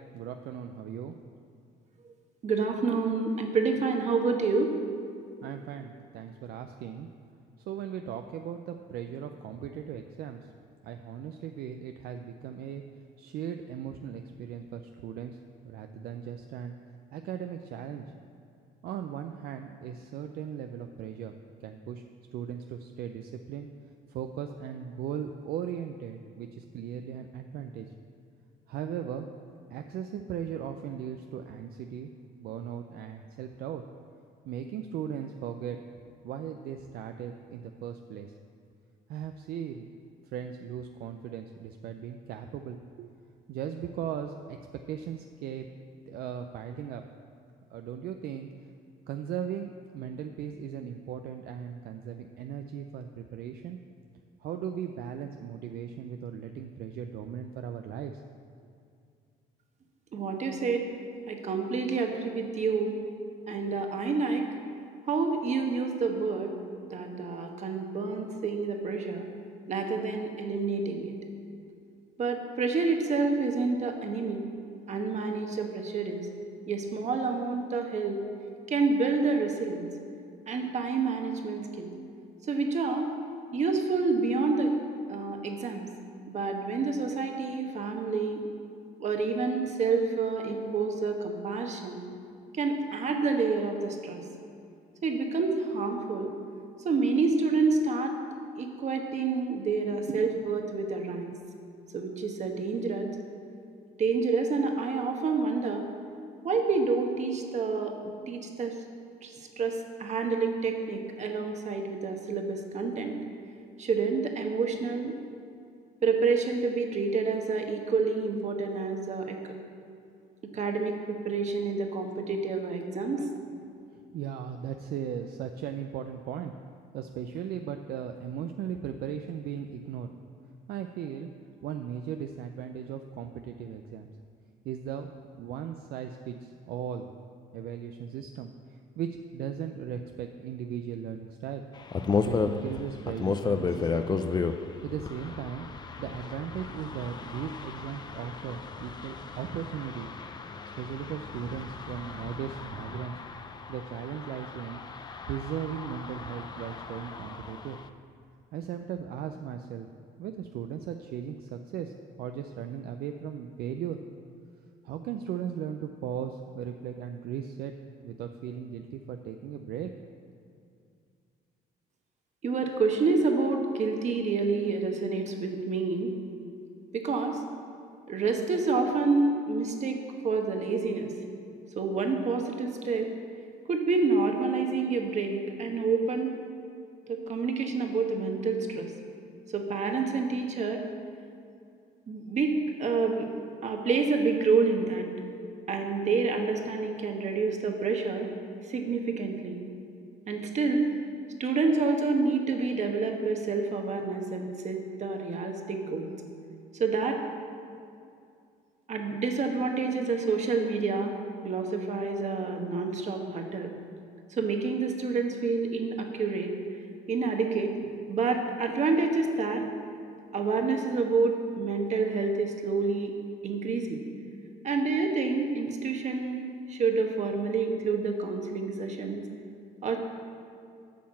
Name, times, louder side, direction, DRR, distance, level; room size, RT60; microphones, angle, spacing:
voice 1, 0.1-1.2 5.4-7.1 7.7-10.5 10.8-12.8 13.2-15.4 15.6-16.7 17.1-18.0 18.8-21.3 21.6-22.0 22.3-23.7 24.1-27.9 28.7-29.3 29.7-32.1 32.4-33.8 34.5-35.8 36.2-38.3 39.1-39.9 40.3-43.1 43.5-44.6 44.9-45.7 46.1-47.0 47.7-48.5 49.1-53.8 54.4-58.1 124.1-126.5 126.9-130.1 130.7-131.3 131.6-134.1 134.6-135.1 135.4-137.1 137.5-141.6 142.2-144.2 144.8-145.7 146.0-150.1 150.8-153.2 153.7-154.8 155.3-157.8 158.5-159.9 160.2-161.9 162.2-164.0 164.8-167.7 168.0-169.9, right 9 dB, 65° right, 6 dB, 0.5 m, -37 dB
voice 2, 2.4-4.7 60.1-60.9 61.3-62.9 63.5-64.5 65.1-66.5 66.9-69.3 69.7-71.1 72.2-74.4 74.9-76.3 76.7-78.2 78.7-79.9 80.5-81.9 82.5-83.1 83.5-84.8 85.1-85.9 86.3-88.4 89.0-92.0 92.5-94.2 95.0-96.3 96.8-98.1 98.6-101.3 101.9-103.1 104.0-105.9 106.4-108.7 109.2-113.2 113.8-115.2 116.0-119.4 120.5-123.3 172.4-176.1 176.9-177.4 178.1-181.1 181.8-183.1 183.7-186.4 187.1-188.9 189.5-190.8 192.1-192.5 192.8-193.3 193.6-195.1 195.7-198.3 198.7-199.6 200.3-200.9 201.4-206.1 206.8-207.2 208.9-211.1 211.4-213.7 214.3-216.5 217.1-217.7 218.1-219.7 220.3-223.1 223.4-224.0 224.6-229.2 229.8-230.0, right 4 dB, 45° right, 4 dB, 1.2 m, -28 dB
sound 1, 141.8-157.9, left 5 dB, 25° left, 0.5 m, -34 dB
8.5 x 5.8 x 7.5 m, 2.4 s
cardioid pair, 110°, 17 cm